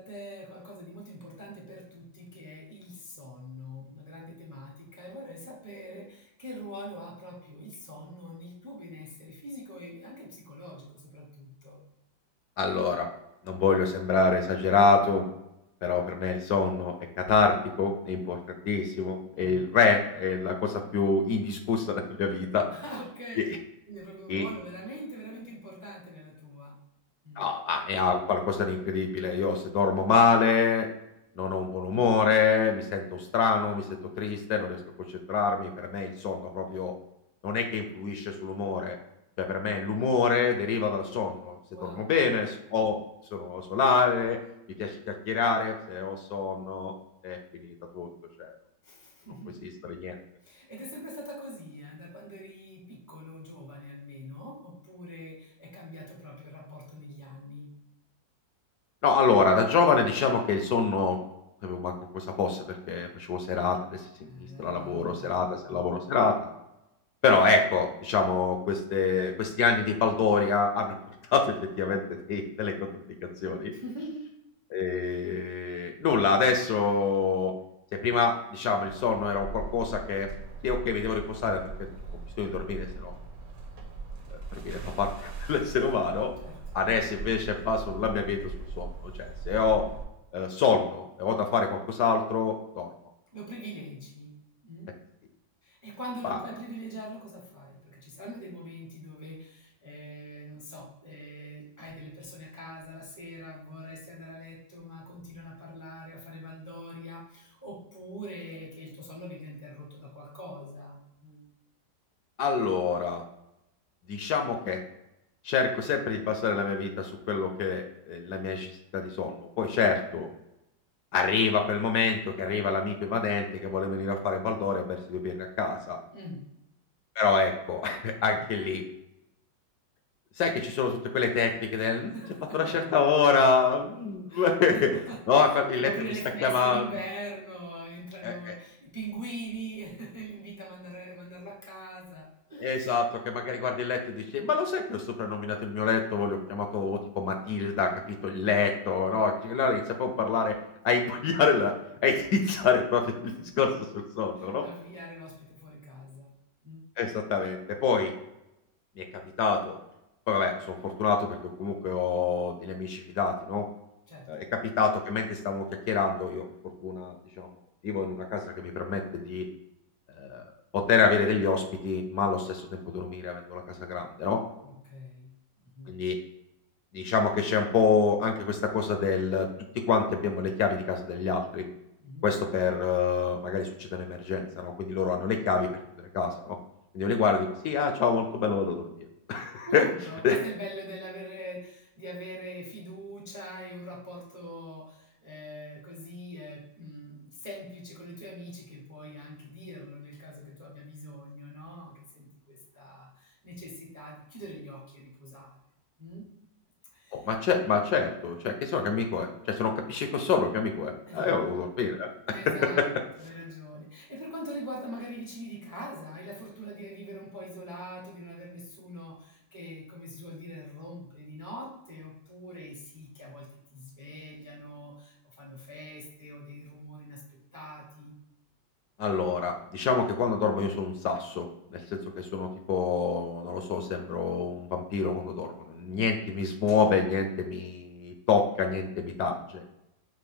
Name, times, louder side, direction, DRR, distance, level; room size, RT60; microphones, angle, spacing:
voice 1, 0.0-11.8 19.3-19.6 22.7-23.6 23.9-26.8 27.2-27.4 41.7-42.2 48.8-49.7 50.4-57.7 64.3-65.4 65.7-65.8 73.7-74.2 86.4-86.6 93.3-94.3 94.6-94.9 95.6-111.5 126.1-126.4 132.1-132.9 134.3-142.9 153.4-153.8 154.3-156.3 156.6-156.8 164.1-164.3 174.6-175.3 175.8-175.9 182.0-182.3 189.6-205.6 206.0-206.3 206.9-207.3 211.1-211.4 212.3-228.2, equal, 25° right, -1 dB, 0.4 m, -43 dB
voice 2, 12.6-13.1 13.4-15.3 15.8-22.7 23.4-23.5 24.3-24.5 27.4-30.9 31.4-33.9 34.2-36.9 37.4-39.0 39.4-43.0 43.3-44.4 44.8-46.9 47.2-48.1 48.4-48.5 49.6-50.2 59.0-61.2 61.6-64.1 64.4-66.5 67.2-71.0 71.3-73.7 74.7-77.5 77.9-80.3 80.6-81.9 82.4-83.1 84.5-86.3 86.7-89.9 90.3-92.9 96.2-96.4 112.4-113.2 114.1-114.8 115.4-120.3 121.1-126.0 127.2-128.8 130.4-132.2 132.5-135.0 135.3-135.9 136.4-136.8 138.2-138.5 142.6-150.6 150.8-154.7 157.0-158.1 159.0-159.8 160.3-163.7 164.3-166.4 166.8-167.5 167.8-169.5 170.2-170.4 170.7-174.4 175.9-176.2 176.9-179.5 179.7-181.7 182.2-185.7 186.0-186.6 186.9-189.9 190.2-190.4 207.1-212.9 229.0-239.6, left 5 dB, 70° left, 5 dB, 1.0 m, -27 dB
sound 1, 78.9-90.0, right 3 dB, 75° right, 1.4 m, -40 dB
6.0 x 2.6 x 3.4 m, 0.86 s
omnidirectional pair, 1.9 m